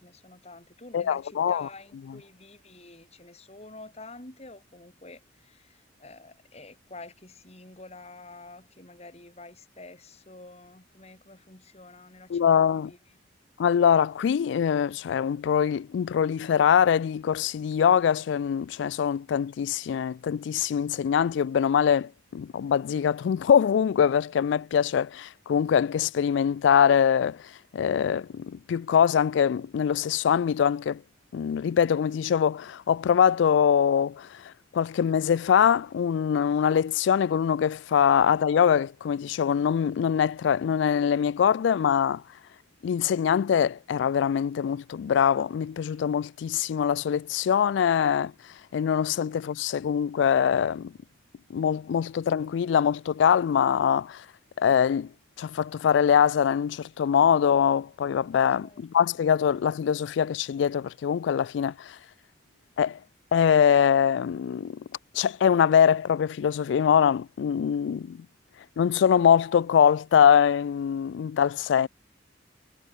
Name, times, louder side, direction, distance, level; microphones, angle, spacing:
voice 1, 0.0-13.2 58.6-59.1, left 2 dB, 35° left, 3.2 m, -48 dB
voice 2, 0.9-1.7 12.3-12.9 13.6-31.0 31.3-42.2 42.8-48.3 48.7-50.9 51.5-54.3 54.6-55.1 55.4-62.0 62.8-63.0 63.3-64.8 65.1-68.3 68.8-71.9, left 8 dB, 75° left, 0.3 m, -23 dB
head